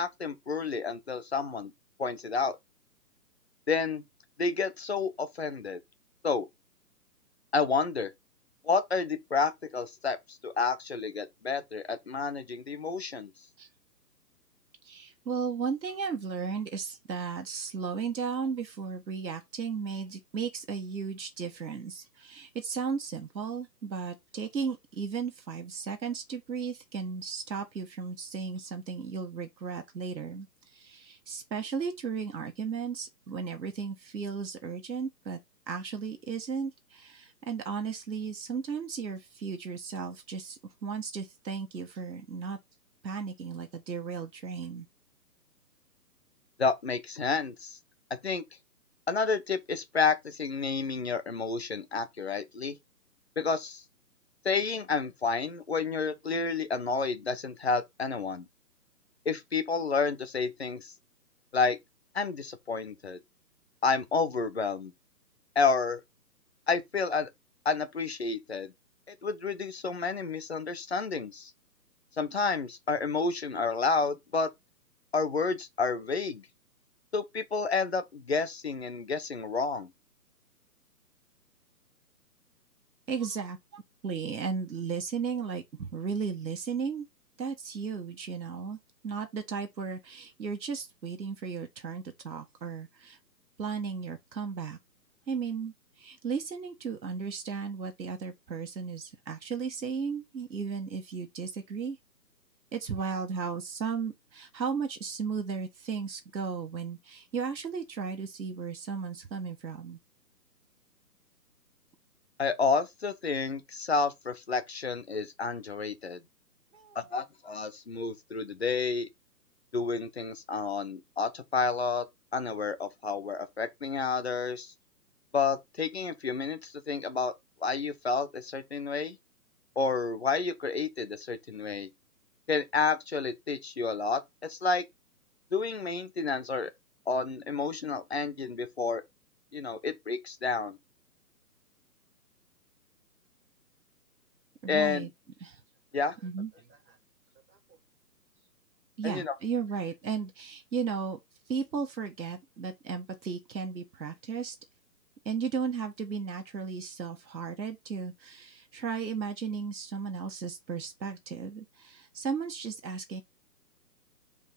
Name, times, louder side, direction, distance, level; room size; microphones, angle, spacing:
voice 1, 0.0-1.7 2.0-2.6 3.7-4.0 4.4-5.8 6.2-6.5 7.5-8.1 8.6-13.3 46.6-47.8 48.2-48.4 49.1-52.7 53.4-53.8 54.4-58.5 59.2-60.9 61.5-61.8 62.1-63.2 63.8-64.9 65.5-66.0 66.7-67.3 67.6-68.7 69.1-71.5 72.2-74.5 75.1-76.4 77.1-79.9 112.4-116.2 116.9-119.1 119.7-122.0 122.3-124.7 125.3-127.3 127.6-129.2 129.8-131.9 132.5-134.8 135.5-136.7 137.1-139.0 139.5-140.8 144.7-145.1 145.9-146.2 149.0-149.3, left 4 dB, 40° left, 0.9 m, -30 dB
voice 2, 14.8-35.4 35.7-42.6 43.0-44.9 83.1-87.1 87.4-88.8 89.0-93.2 93.6-94.8 95.3-102.0 102.7-110.0 116.7-117.1 144.6-145.1 145.4-145.6 146.2-147.0 147.5-147.6 149.0-151.2 151.5-154.6 155.2-163.2, right 6 dB, 90° right, 1.5 m, -35 dB
5.7 x 4.6 x 4.0 m
hypercardioid pair, 175°, 50 cm